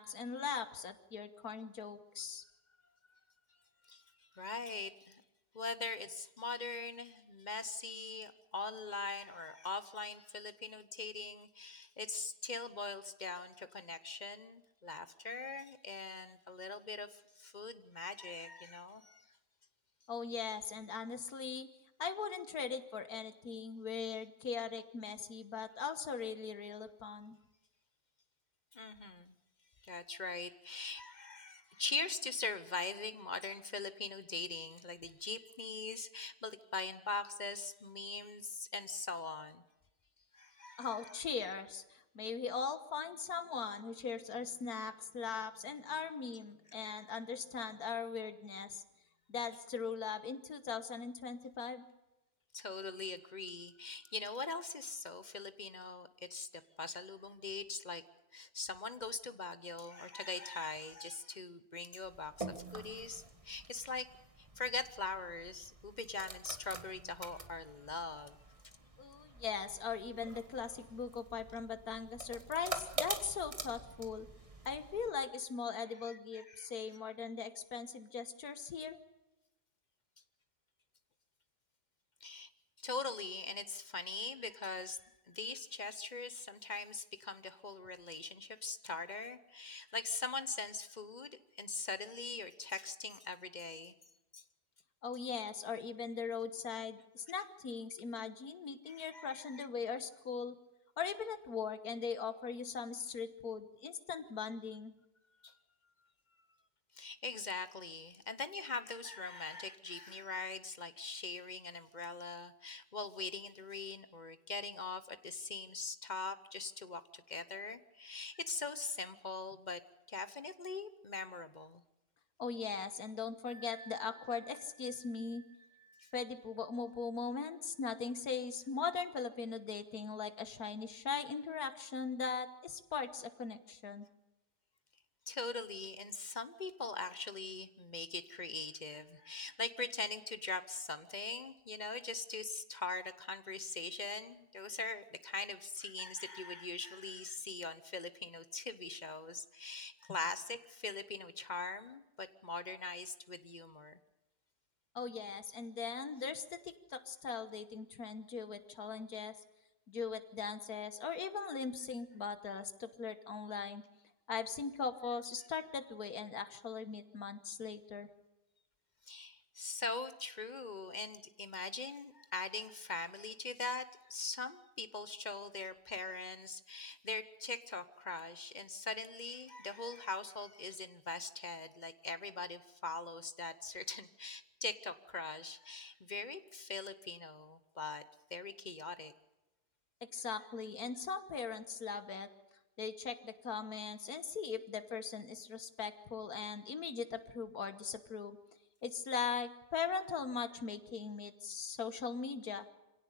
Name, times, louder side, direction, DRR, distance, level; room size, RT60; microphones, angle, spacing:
voice 1, 0.0-2.4 20.1-21.7 22.0-27.4 40.8-48.8 49.3-51.9 69.0-74.3 74.6-79.0 95.0-100.6 101.0-104.9 122.4-125.4 126.1-134.1 154.9-159.3 159.9-163.8 164.3-168.1 190.1-192.3 192.8-198.4 198.8-202.7, left 6 dB, 65° left, 11 dB, 1.7 m, -40 dB
voice 2, 4.3-5.2 5.5-19.3 28.7-29.3 29.8-39.6 40.3-41.0 46.8-47.0 52.5-58.0 58.3-64.1 64.4-68.4 76.0-76.7 82.2-82.5 82.8-93.9 94.3-94.4 98.9-99.7 105.4-105.6 106.9-119.8 120.1-121.8 126.0-126.1 135.3-154.0 169.1-188.0 188.3-189.1, left 4 dB, 35° left, 13 dB, 0.8 m, -42 dB
sound 1, 62.0-75.1, right 2 dB, 20° right, 1.8 m, -47 dB
Bell, 123.5-128.9, right 4 dB, 90° left, 4.6 m, -59 dB
25.5 x 17.0 x 8.2 m, 0.97 s
omnidirectional pair, 1.7 m